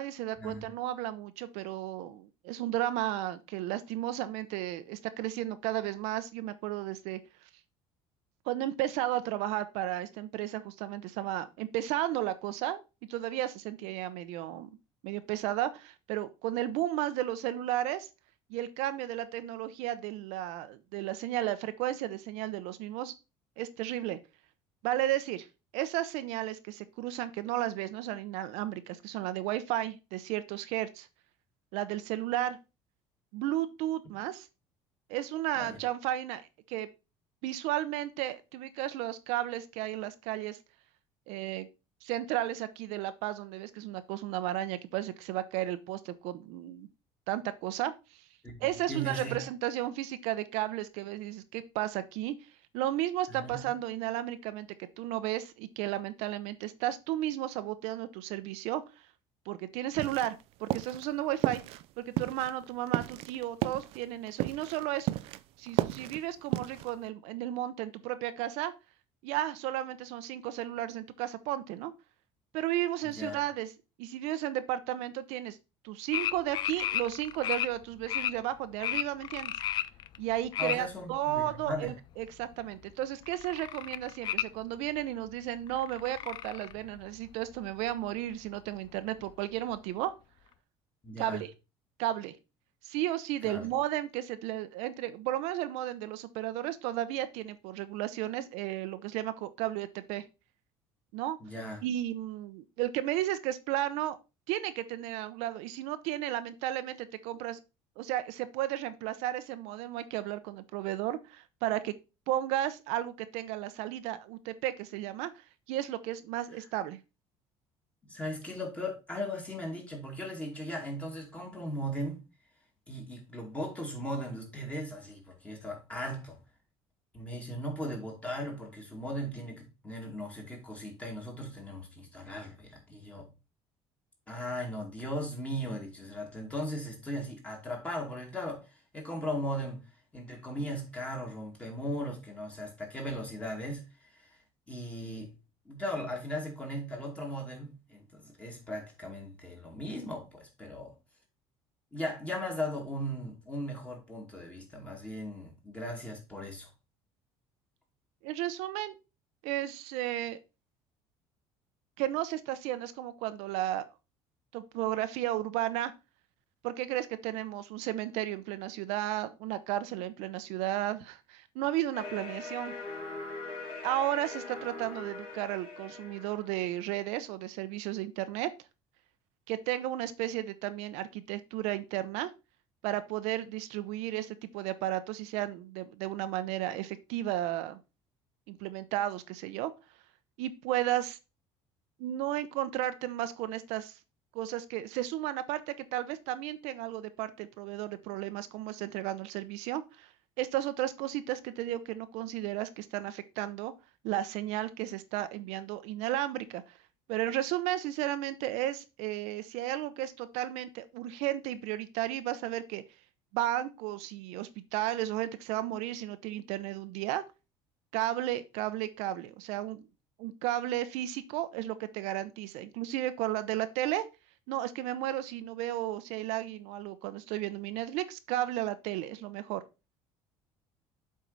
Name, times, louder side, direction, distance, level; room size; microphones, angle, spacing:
voice 1, 0.0-7.2 8.5-12.8 13.1-14.7 15.0-18.1 18.5-23.1 23.6-24.2 24.8-25.5 25.7-31.1 31.7-32.6 33.3-34.5 35.1-36.4 36.7-36.9 37.4-40.6 41.3-41.7 42.0-46.9 47.3-47.9 48.6-52.4 52.7-54.7 55.0-58.8 59.5-61.6 62.0-65.1 65.6-68.7 69.2-71.9 72.5-73.7 74.0-75.6 75.8-79.5 80.2-90.1 91.2-91.5 92.0-92.4 92.8-100.2 101.1-101.4 101.8-104.2 104.5-107.6 108.0-111.9 112.3-115.3 115.7-117.0 158.2-159.0 159.4-160.4 162.0-163.8 164.5-165.9 166.6-172.7 173.8-178.5 179.5-182.3 182.8-187.8 188.5-189.7 190.4-191.2 192.0-193.9 194.3-200.1 200.4-203.7 204.0-206.7 207.1-212.8 213.3-217.2 217.9-219.9 220.2-224.0 224.5-229.6, right 14 dB, 90° right, 0.7 m, -33 dB
voice 2, 48.4-49.4 53.3-53.7 65.8-66.0 73.0-73.4 80.6-81.9 91.0-91.4 93.4-93.7 101.4-101.8 118.0-122.2 122.9-126.4 127.1-133.3 134.3-139.8 140.1-144.4 144.7-145.3 145.6-150.9 151.9-156.7, equal, 10° left, 2.3 m, -38 dB
sound 1, 59.9-60.4 60.7-61.0 61.4-61.9 62.2-65.4 65.7-67.0, right 15 dB, 65° right, 0.4 m, -33 dB
sound 2, 76.1-77.7 78.0-78.3 78.8-80.8 81.1-82.2 82.5-82.9 83.3-84.4 85.0-85.1 85.3-85.4 85.7-87.0 87.3-87.4 87.5-87.6 88.3-88.4 88.9-89.0 89.3-89.4, left 11 dB, 40° left, 0.4 m, -33 dB
sound 3, 171.9-176.8, left 3 dB, 75° left, 4.1 m, -42 dB
7.5 x 4.7 x 4.0 m
cardioid pair, 155°, 11 cm